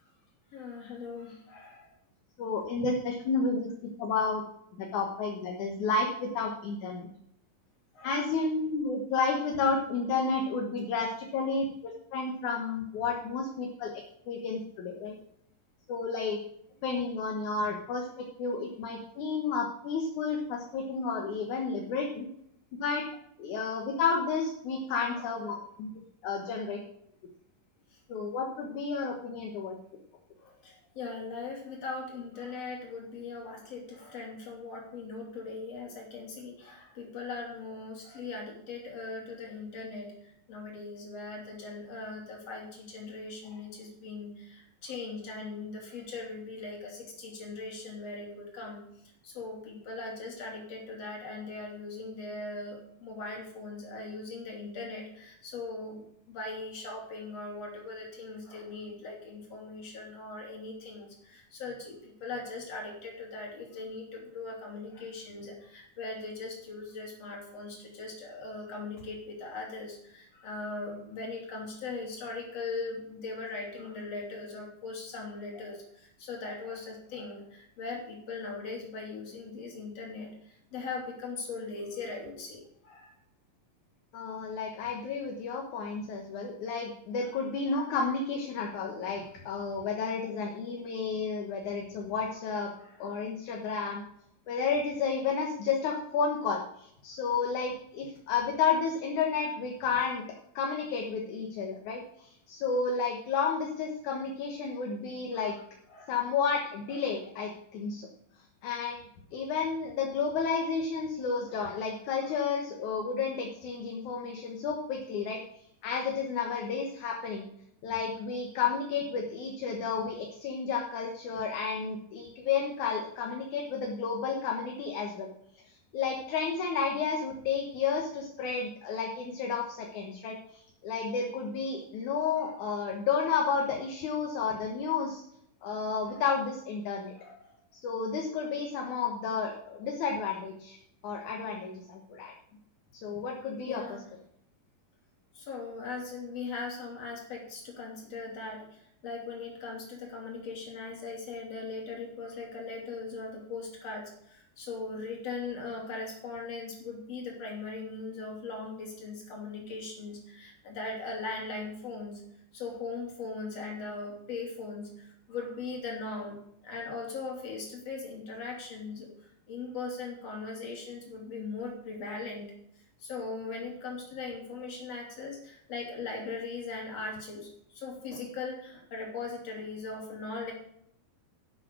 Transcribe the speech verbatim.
Uh, hello. So, in this session, we will speak about the topic that is life without internet. As you know, life without internet would be drastically different from what most people experience today, right? So, like, depending on your perspective, it might seem uh, peaceful, frustrating, or even liberating. But uh, without this, we can't serve uh, generation. So, what would be your opinion towards this topic? Yeah, life without internet would be a vastly different from what we know today. As I can see, people are mostly addicted uh, to the internet nowadays, where the gen- uh, the five G generation, which is being changed, and the future will be like a six G generation where it would come. So people are just addicted to that, and they are using their mobile phones, uh, using the internet. So by shopping or whatever the things they need, like information or anything, so j- people are just addicted to that. If they need to do a communications where they just use their smartphones to just uh, communicate with the others. Uh, when it comes to historical, they were writing the letters or post some letters. So that was the thing where people nowadays, by using this internet, they have become so lazy, I would say. Uh, like I agree with your points as well. Like there could be no communication at all. Like uh, whether it is an email, whether it's a WhatsApp or Instagram, whether it is a, even as just a phone call. So like if uh, without this internet we can't communicate with each other, right? So like long distance communication would be like somewhat delayed. I think so. And even the globalization slows down, like cultures uh, wouldn't exchange information so quickly, right, as it is nowadays happening. Like we communicate with each other, we exchange our culture, and even cul- communicate with the global community as well. Like trends and ideas would take years to spread, like instead of seconds, right? Like there could be no uh, don't know about the issues or the news uh, without this internet. So this could be some of the disadvantage or advantages I could add. So what could be your Yeah. perspective? So, as in we have some aspects to consider that, like when it comes to the communication, as I said uh, later, it was like a letters or the postcards. So, written uh, correspondence would be the primary means of long distance communications, that uh, landline phones, so home phones and the pay phones would be the norm, and also face to face interactions, in person conversations would be more prevalent. So when it comes to the information access, like libraries and archives, so physical repositories of knowledge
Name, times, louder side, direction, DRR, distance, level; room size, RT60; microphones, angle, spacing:
voice 1, 0.5-1.9 7.9-8.2 25.1-25.6 26.4-26.5 30.4-40.1 40.5-48.8 49.2-83.1 87.7-87.9 89.7-89.9 92.8-93.0 105.3-105.5 105.9-106.1 111.5-111.7 112.2-112.3 132.3-132.5 136.1-136.2 137.2-137.5 143.7-144.1 145.3-148.7 149.0-162.2 162.5-169.1 169.5-172.5 173.0-180.5, left 3 dB, 50° left, 0 dB, 3.9 m, -40 dB
voice 2, 2.4-4.4 4.7-7.1 8.0-13.9 14.3-15.2 15.9-16.4 16.8-22.3 22.7-23.0 23.4-25.9 26.2-26.8 28.1-29.8 84.1-92.7 93.0-94.0 94.5-100.2 100.6-105.6 106.1-108.1 108.6-109.0 109.3-115.4 115.8-117.4 117.8-125.3 125.9-135.2 135.6-137.1 137.8-140.8 141.0-142.3 143.0-144.0, left 5 dB, 65° left, 1 dB, 2.6 m, -31 dB
11.5 x 7.4 x 6.3 m, 0.72 s
omnidirectional pair, 4.0 m